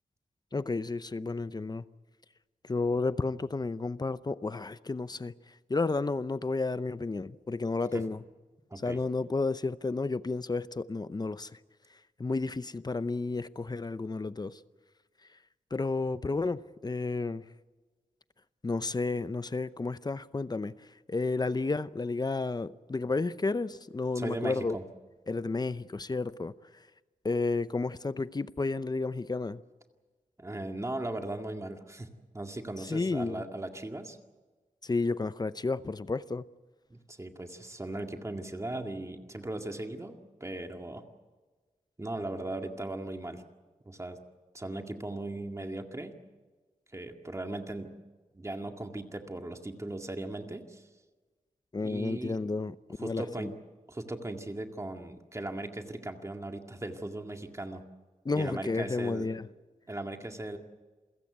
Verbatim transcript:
Ok, sí, sí, bueno, entiendo. Yo de pronto también comparto, uah, es que no sé, yo la verdad no, no te voy a dar mi opinión, porque no la tengo. O Ok, sea, no, no puedo decirte, no, yo pienso esto, no, no lo sé. Es muy difícil para mí escoger alguno de los dos. Pero, pero bueno, eh, no sé, no sé, ¿cómo estás? Cuéntame. Eh, la liga, la liga, ¿de qué país es que eres? No, no soy me de acuerdo. México. Eres de México, ¿cierto? Eh, ¿cómo está tu equipo allá en la liga mexicana? Eh, no, la verdad, muy mal. No sé si conoces a la, Sí, a las Chivas. sí, yo conozco a las Chivas, por supuesto. Sí, pues son el equipo de mi ciudad y siempre los he seguido, pero no, la verdad, ahorita van muy mal. O sea, son un equipo muy mediocre que pues, realmente ya no compite por los títulos seriamente. Mm, Y entiendo, una justo, lástima. coin- justo coincide con que el América es tricampeón ahorita del fútbol mexicano. Y el No, qué América es hegemonía. el, el América es el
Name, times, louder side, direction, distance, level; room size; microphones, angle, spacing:
voice 1, 0.5-1.8 2.6-5.3 5.7-8.2 8.8-11.6 12.2-14.6 15.7-17.4 18.6-20.7 21.1-24.8 25.3-26.5 27.2-29.6 32.9-33.4 34.8-36.4 51.7-53.5 58.2-59.5, left 3 dB, 30° left, 0.7 m, -31 dB
voice 2, 24.2-24.8 30.4-32.1 32.3-34.2 36.9-41.0 42.0-43.4 43.9-44.2 44.5-46.2 46.9-47.9 48.3-50.8 51.8-52.4 53.0-53.6 53.9-57.8 58.4-59.3 59.9-60.6, right 2 dB, 20° right, 2.0 m, -38 dB
28.0 x 16.5 x 8.2 m
wide cardioid pair, 90°, 14 cm